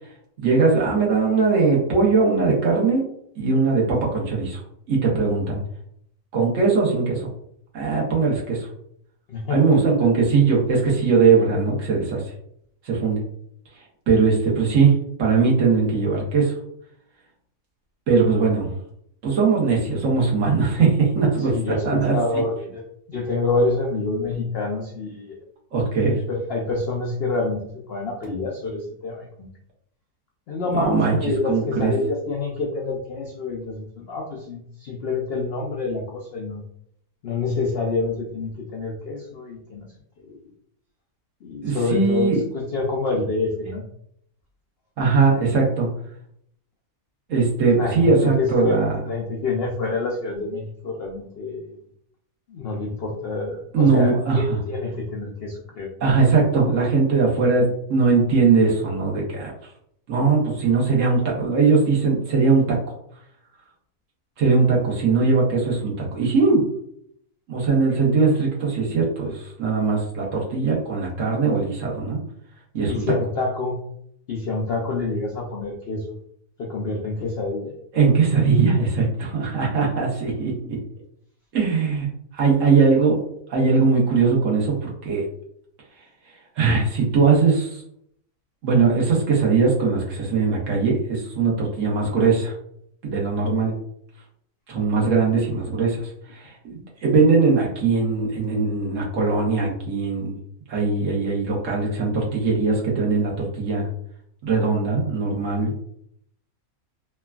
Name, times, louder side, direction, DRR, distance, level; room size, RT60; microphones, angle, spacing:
voice 1, 0.4-3.0 3.3-4.6 4.9-5.6 6.3-7.3 7.7-8.7 9.5-12.2 12.8-13.2 14.1-16.5 18.1-18.7 19.2-22.4 25.7-26.2 30.7-31.9 41.6-42.4 45.0-45.9 47.3-49.0 53.7-54.6 56.0-59.5 60.1-62.8 64.4-66.7 67.5-72.2 72.7-73.0 77.9-80.8 81.5-83.2 83.5-85.2 86.6-87.8 88.6-92.5 93.0-93.7 94.7-100.3 100.7-103.9 104.4-105.8, right 4 dB, 65° right, -3 dB, 1.1 m, -20 dB
voice 2, 9.3-10.1 21.4-22.8 23.1-25.4 26.3-29.5 30.5-36.6 37.2-39.9 40.3-40.4 41.4-43.8 47.8-48.8 49.0-51.8 52.5-55.9 72.9-73.8 74.3-76.2 76.6-77.7, left 3 dB, 75° left, -1 dB, 0.5 m, -27 dB
3.2 x 2.2 x 2.2 m, 0.70 s
omnidirectional pair, 1.6 m